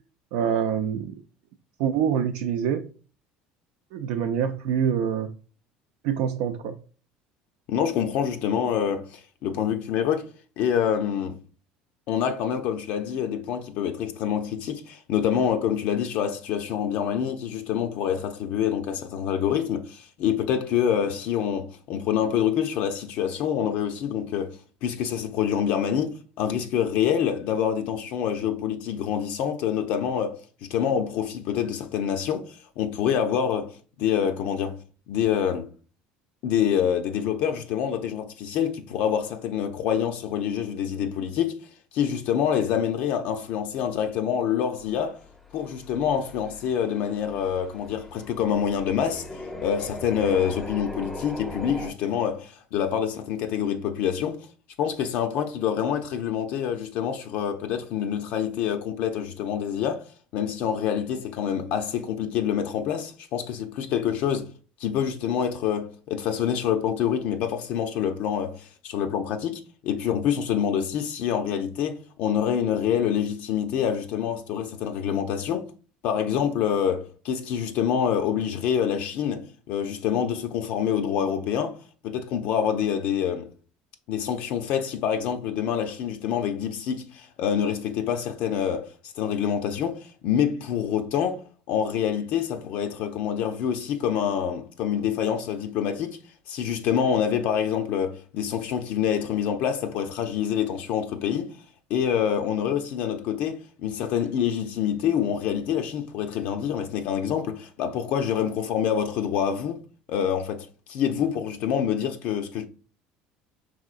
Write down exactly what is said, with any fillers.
euh, pour l'utiliser de manière plus, euh, plus constante, quoi. Non, je comprends justement euh, le point de vue que tu m'évoques. Et euh, on a quand même, comme tu l'as dit, des points qui peuvent être extrêmement critiques, notamment, euh, comme tu l'as dit, sur la situation en Birmanie, qui justement pourrait être attribuée donc, à certains algorithmes. Et peut-être que euh, si on, on prenait un peu de recul sur la situation, on aurait aussi, donc, euh, puisque ça s'est produit en Birmanie, un risque réel d'avoir des tensions euh, géopolitiques grandissantes, euh, notamment euh, justement au profit peut-être de certaines nations. On pourrait avoir euh, des, euh, comment dire, des... euh, des, euh, des développeurs justement d'intelligence artificielle qui pourraient avoir certaines croyances religieuses ou des idées politiques qui justement les amèneraient à influencer indirectement leurs I A pour justement influencer euh, de manière, euh, comment dire, presque comme un moyen de masse euh, certaines euh, opinions politiques et publiques justement euh, de la part de certaines catégories de population. Je pense que c'est un point qui doit vraiment être réglementé euh, justement sur euh, peut-être une neutralité euh, complète justement des I A, même si en réalité c'est quand même assez compliqué de le mettre en place. Je pense que c'est plus quelque chose qui peut justement être, euh, être façonné sur le plan théorique, mais pas forcément sur le plan, euh, sur le plan pratique. Et puis en plus, on se demande aussi si en réalité, on aurait une réelle légitimité à justement instaurer certaines réglementations. Par exemple, euh, qu'est-ce qui justement euh, obligerait euh, la Chine euh, justement de se conformer au droit européen? Peut-être qu'on pourrait avoir des, des, euh, des sanctions faites si par exemple demain la Chine justement avec DeepSeek euh, ne respectait pas certaines, euh, certaines réglementations. Mais pour autant, en réalité, ça pourrait être, comment dire, vu aussi comme un, comme une défaillance diplomatique. Si justement on avait par exemple des sanctions qui venaient à être mises en place, ça pourrait fragiliser les tensions entre pays. Et euh, on aurait aussi d'un autre côté une certaine illégitimité où en réalité la Chine pourrait très bien dire, mais ce n'est qu'un exemple, bah pourquoi je devrais me conformer à votre droit à vous? Euh, en fait, qui êtes-vous pour justement me dire ce que, ce que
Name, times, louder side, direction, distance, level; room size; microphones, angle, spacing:
voice 1, 0.3-1.2 1.8-2.9 3.9-5.3 6.0-6.8, right 8 dB, 75° right, 0.4 m, -25 dB
voice 2, 7.7-10.3 10.6-11.4 12.1-34.8 35.1-35.7 36.4-41.6 41.9-45.2 45.5-54.5 54.8-64.5 64.8-75.7 76.0-81.8 82.0-83.5 84.1-96.2 96.5-101.6 101.9-109.8 110.1-112.7, left 8 dB, 60° left, 0.5 m, -26 dB
sound 1, 44.8-51.9, left 1 dB, 10° left, 0.6 m, -40 dB
4.9 x 3.6 x 2.4 m
cardioid pair, 150°, 3 cm